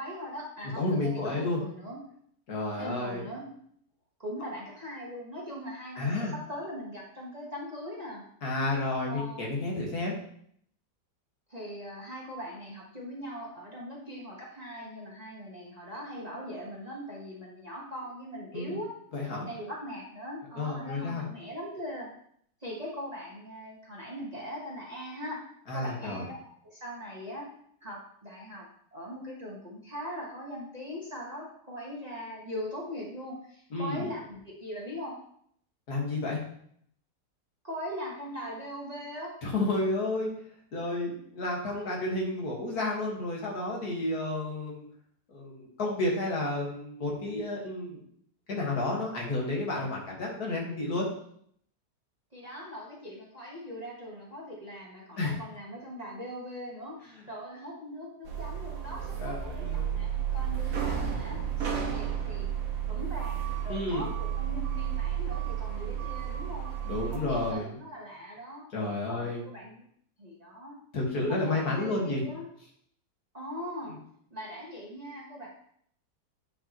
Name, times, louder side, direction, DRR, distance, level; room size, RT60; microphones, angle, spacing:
voice 1, 0.0-2.0 2.7-3.4 4.2-8.3 9.1-9.5 11.5-18.9 19.5-22.1 22.6-25.4 25.7-26.4 26.6-27.5 27.8-28.6 28.9-35.2 37.6-39.3 41.5-42.0 52.3-62.5 62.8-66.7 67.1-68.6 69.1-69.8 70.2-70.8 71.4-72.4 73.3-73.9 74.3-75.5, equal, 25° right, -4 dB, 1.3 m, -40 dB
voice 2, 0.8-1.6 2.5-3.2 6.0-6.3 8.4-10.1 18.5-18.8 19.1-19.5 20.6-21.2 25.7-26.2 33.7-34.1 35.9-36.4 39.4-40.3 40.7-44.9 45.3-48.0 48.5-51.1 55.2-55.3 59.2-60.0 63.7-64.1 66.8-67.7 68.7-69.4 70.9-72.2 73.9-74.0, left 2 dB, 65° left, -2 dB, 2.1 m, -31 dB
sound 1, 58.3-67.5, right 9 dB, 60° right, 1.3 m, -32 dB
9.3 x 5.0 x 3.0 m, 0.66 s
omnidirectional pair, 1.8 m